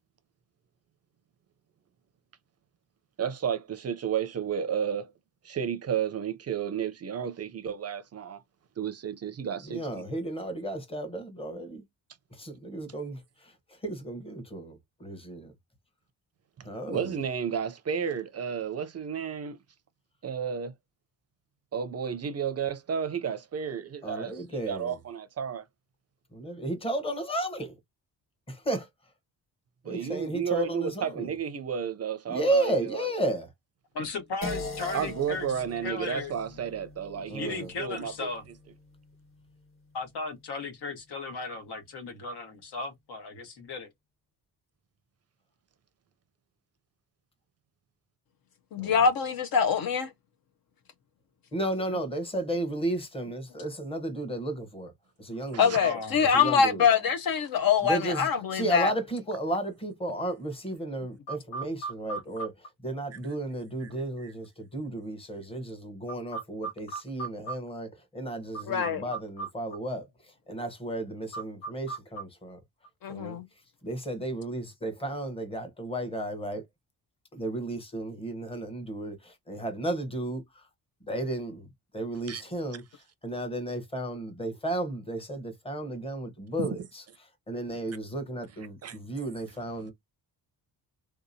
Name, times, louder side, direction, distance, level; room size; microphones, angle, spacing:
voice 1, 3.2-5.1 5.4-8.4 8.8-10.0 16.9-19.6 20.2-20.7 21.7-25.6 29.8-33.1 34.9-38.3 55.5-55.8 63.1-63.3 63.8-64.3 82.3-82.4 86.6-86.7 88.8-89.0, right 7 dB, 40° right, 0.4 m, -32 dB
voice 2, 9.7-11.8 12.4-13.2 13.8-15.5 16.6-17.1 24.0-24.9 26.3-27.7 28.5-28.9 29.9-31.3 32.3-33.5 37.3-37.7 48.8-48.9 51.5-54.9 55.2-55.7 56.3-56.8 57.8-62.5 62.8-67.9 68.1-70.0 70.5-72.6 73.1-73.4 73.8-76.6 77.3-80.4 81.1-81.6 81.9-82.8 83.2-87.0 87.5-89.9, right 1 dB, 15° left, 0.8 m, -33 dB
voice 3, 33.9-35.5 35.8-36.4 37.2-38.4 39.9-43.9 55.8-56.2 61.3-62.5 66.3-67.5 68.8-69.5 71.3-72.0, left 2 dB, 80° left, 1.4 m, -37 dB
sound 1, 34.4-39.1, left 2 dB, 30° left, 1.2 m, -41 dB
voice 4, 48.7-50.1 55.6-58.9 68.7-69.0 73.0-73.4, left 6 dB, 60° left, 0.6 m, -24 dB
3.5 x 2.8 x 2.6 m
wide cardioid pair, 165°, 39 cm